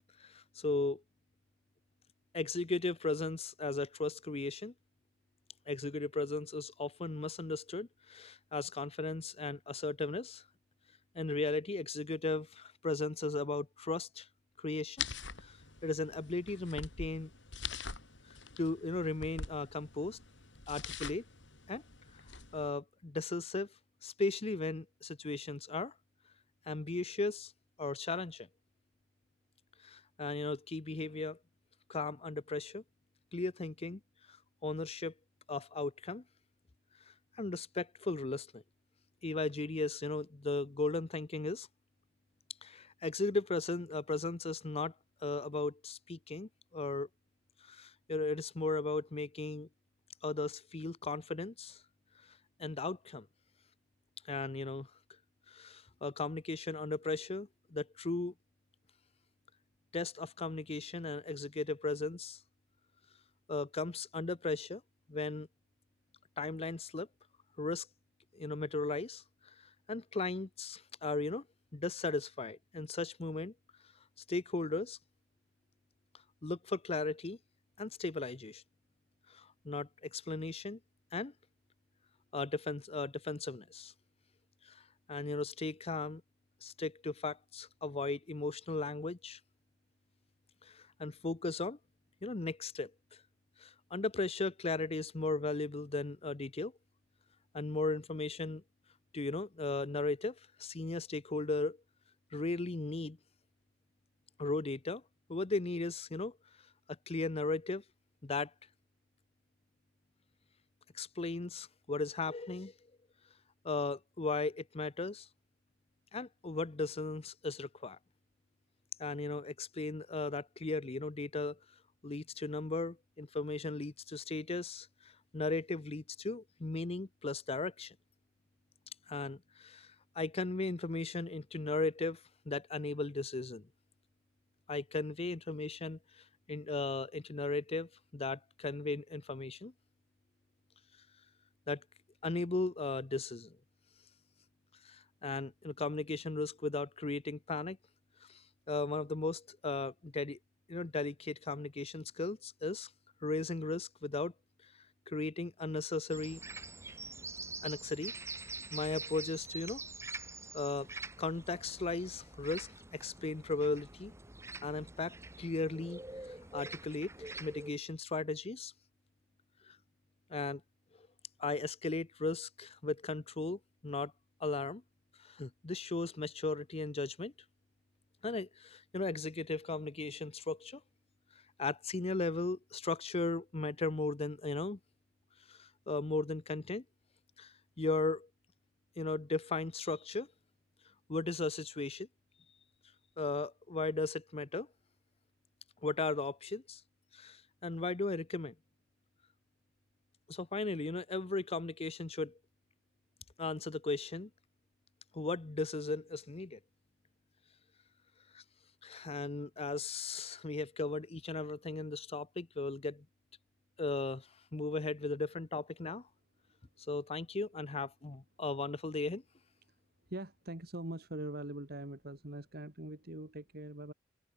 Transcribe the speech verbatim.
So executive presence as a trust creation. Executive presence is often misunderstood as confidence and assertiveness. In reality, executive presence is about trust creation. It is an ability to maintain, to you know, remain uh, composed, articulate, and uh, decisive, especially when situations are ambitious or challenging. And you know, key behavior: calm under pressure, clear thinking, ownership of outcome, and respectful listening. E Y G D S, you know, the golden thinking is executive presence. Uh, presence is not uh, about speaking, or you know, it is more about making others feel confidence and the outcome. And you know, uh, communication under pressure. The true test of communication and executive presence uh, comes under pressure when timelines slip, risk you know materialize, and clients are you know dissatisfied. In such moment, stakeholders look for clarity and stabilization, not explanation and uh, defense uh, defensiveness. And you know, stay calm, stick to facts, avoid emotional language, and focus on you know next step. Under pressure, clarity is more valuable than uh, detail, and more information to you know uh, narrative. Senior stakeholder rarely need raw data. What they need is you know a clear narrative that explains what is happening, uh, why it matters, and what decisions is required. And you know explain uh, that clearly. You know data leads to number, information leads to status, narrative leads to meaning plus direction. And I convey information into narrative that enable decision. I convey information in uh, into narrative that convey information that enable uh, decision. And you know, communication risk without creating panic. Uh, one of the most uh, dedi- you know delicate communication skills is raising risk without creating unnecessary anxiety. My approach is to you know uh, contextualize risk, explain probability and impact clearly, articulate mitigation strategies, and I escalate risk with control, not alarm. This shows maturity and judgment. And I, you know, executive communication structure at senior level, structure matter more than you know uh, more than content. Your you know defined structure. What is our situation? Uh, why does it matter? What are the options? And why do I recommend? So finally, you know, every communication should answer the question: what decision is needed? And as we have covered each and everything in this topic, we will get uh, move ahead with a different topic now. So thank you and have a wonderful day ahead. Yeah, thank you so much for your valuable time. It was nice connecting with you. Take care. Bye bye.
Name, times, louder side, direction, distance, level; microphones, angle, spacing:
voice 1, 0.2-1.0 2.3-4.7 5.7-10.4 11.1-14.3 14.6-15.0 15.4-17.3 18.6-20.2 20.7-21.2 21.7-21.8 22.5-23.7 24.0-25.9 26.7-27.5 27.8-28.5 29.8-31.4 31.9-32.8 33.3-34.0 34.3-34.4 34.6-35.1 35.5-36.2 37.1-38.6 39.2-41.7 42.6-44.9 45.2-47.1 47.7-49.7 50.2-51.8 52.6-53.3 54.3-54.9 55.5-58.3 59.9-62.4 63.5-64.8 65.1-65.5 66.4-67.1 67.6-67.9 68.3-69.2 69.9-71.4 71.7-73.5 74.3-75.0 76.4-77.4 77.8-78.6 79.3-80.8 81.1-81.3 82.3-83.9 84.7-84.8 85.1-86.2 86.6-89.4 90.6-91.8 92.2-92.9 93.6-96.7 97.5-98.6 99.1-100.3 100.6-101.8 102.3-103.2 104.4-105.0 105.3-106.3 107.1-107.8 108.2-108.5 110.9-112.7 113.6-115.3 116.1-118.0 119.0-121.6 122.0-124.9 125.3-128.0 129.1-133.6 134.7-139.7 141.7-141.8 142.2-143.6 144.8-147.8 148.2-148.4 148.7-150.4 150.7-152.9 153.2-154.3 155.1-156.4 157.6-158.1 158.4-159.8 160.5-160.9 161.2-164.1 164.6-167.1 167.4-168.7 169.7-169.8 170.3-170.6 171.4-174.1 174.4-174.8 175.2-177.3 178.2-180.8 181.6-184.8 185.5-186.8 187.4-188.3 189.0-190.3 191.1-192.1 193.2-194.7 195.8-196.8 197.1-198.5 200.3-202.3 203.4-204.3 205.1-206.6 208.3-208.4 208.8-213.1 213.8-216.0 216.9-219.2, left 3 dB, 35° left, 0.7 m, -36 dB
sound 1, 15.0-22.7, left 6 dB, 70° left, 6.1 m, -45 dB
sound 2, 156.1-167.7, right 3 dB, 15° right, 3.0 m, -46 dB
voice 2, 220.1-223.9, right 1 dB, 55° right, 3.2 m, -42 dB
head